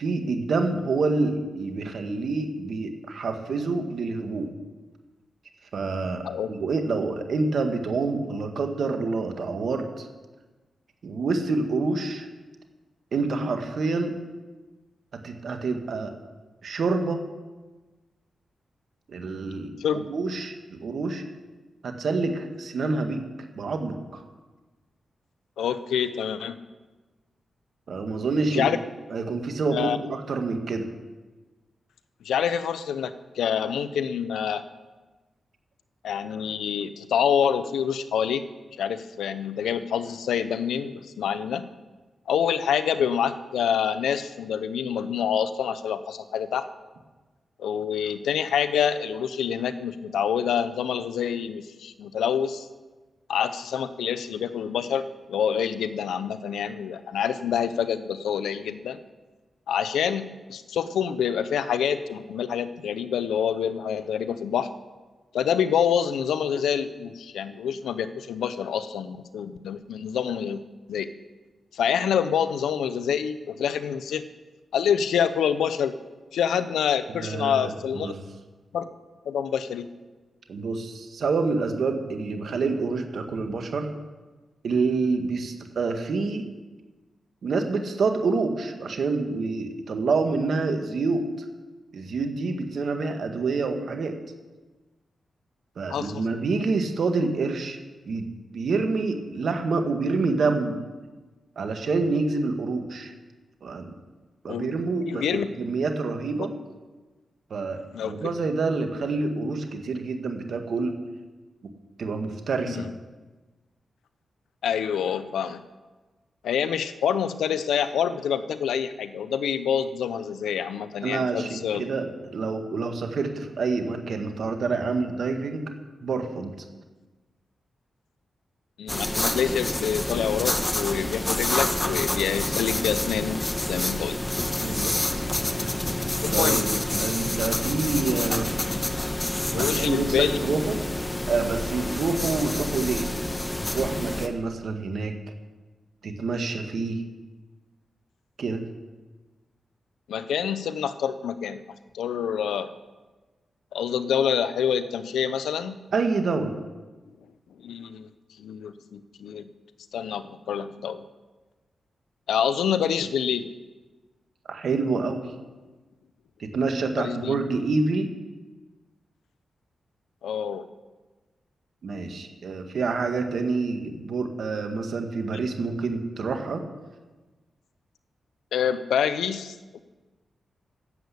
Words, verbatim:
في الدم هو اللي بيخليه بيحفزه للهجوم. فلو انت بتعوم لا قدر الله اتعورت وسط القروش، انت حرفيا هتبقى شوربه. القروش القروش هتسلك سنانها بيك بعضمك. اوكي تمام. ما اظنش يعني هيكون في سبب آه. اكتر من كده. مش عارف ايه فرصه انك ممكن يعني تتعور وفي قروش حواليك، مش عارف يعني انت جايب الحظ السيء ده منين، بس ما علينا. اول حاجه بيبقى معاك ناس ومدربين ومجموعه اصلا عشان لو حصل حاجه تحت. وتاني حاجه القروش اللي هناك مش متعوده، نظامها الغذائي مش متلوث عكس سمك القرش اللي بياكل البشر اللي هو قليل جدا عامه. يعني انا عارف ان ده هيفاجئك بس هو قليل جدا، عشان السفن بيبقى فيها حاجات ومحمله حاجات غريبه، اللي هو بيرمي حاجات غريبه في البحر، فده بيبوظ النظام الغذائي للقروش. يعني القروش ما بياكلوش البشر اصلا، المفروض ده مش من نظامهم الغذائي، فاحنا بنبوظ نظامهم الغذائي وفي الاخر بنصيح القرش ياكل البشر. شاهدنا قرشنا في المنطقه نظام بشري. بص، سبب من الاسباب اللي بيخلي القروش بتاكل البشر اللي بيست... في ناس بتصطاد قروش عشان بيطلعوا منها زيوت. الزيوت دي بتصنع بيها ادويه وحاجات. فلما بيجي يصطاد القرش بيرمي لحمه وبيرمي دم علشان يجذب القروش، فبيرموا كميات رهيبه. فالموضوع زي ده اللي بيخلي القروش كتير جدا بتاكل وبتبقى مفترسه. ايوه فاهم. هي مش حوار مفترسه، هي حوار بتبقى بتاكل اي حاجه، وده بيبوظ نظامها الغذائي عامه. يعني عشان كده لو لو سافرت في اي مكان النهارده انا عامل دايفنج برفض. ما تلاقيش طالع وراك وبياخد رجلك وبيخليك بيها اسنانه زي ما انت قلت. المهم انت في مش اللي في بالي تروحوا، بس تروحوا تروحوا ليه؟ تروح مكان مثلا هناك تتمشى فيه كده. مكان سيبنا اختار مكان، اختار قصدك دولة حلوة للتمشية مثلا؟ أي دولة. كتير في كتير، استنى أفكر لك في دولة. أظن باريس بالليل. حلو أوي. تتمشى تحت برج إيفل. أوه. ماشي. فيها حاجة تاني بور... آه مثلا في باريس ممكن تروحها؟ آه باريس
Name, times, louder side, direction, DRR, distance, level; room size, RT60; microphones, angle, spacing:
voice 1, 0.0-4.5 5.7-10.1 11.0-12.3 13.1-14.2 15.1-16.1 16.6-17.2 19.1-21.2 21.8-23.2 23.5-24.2 27.9-28.7 29.1-30.8 77.2-77.7 78.0-78.1 80.5-83.9 84.6-86.5 87.4-91.2 91.9-94.2 95.8-97.8 98.0-98.3 98.5-100.8 101.6-103.1 103.6-103.9 104.4-106.5 107.5-110.9 112.0-112.9 121.0-125.6 126.0-126.6 134.6-135.2 136.3-136.7 137.0-138.5 139.5-140.8 141.3-143.1 143.7-145.1 146.0-147.0 148.4-148.6 155.9-156.5 164.5-165.2 166.4-168.1 171.8-176.6, right 3 dB, 70° right, 6 dB, 1.6 m, -27 dB
voice 2, 25.6-26.6 28.5-28.8 29.7-30.0 32.2-34.6 36.0-38.5 38.7-41.7 42.3-46.6 47.6-52.7 53.3-59.0 59.7-64.7 65.3-70.6 70.9-71.1 71.7-74.2 74.7-75.9 76.3-78.1 78.7-78.9 79.3-79.9 95.9-96.3 104.5-105.5 107.9-108.3 112.7-112.8 114.6-115.6 116.4-121.9 128.8-134.2 136.2-136.7 139.5-140.4 150.1-151.6 151.9-152.7 153.7-155.8 157.6-158.1 158.4-159.5 159.9-161.0 162.3-163.5 167.0-167.4 170.2-170.6 178.5-179.8, left 8 dB, 85° left, 13 dB, 0.6 m, -27 dB
sound 1, 128.9-144.3, left 1 dB, 20° left, 1.4 m, -28 dB
11.5 x 8.1 x 8.3 m, 1.2 s
supercardioid pair, 45°, 0 cm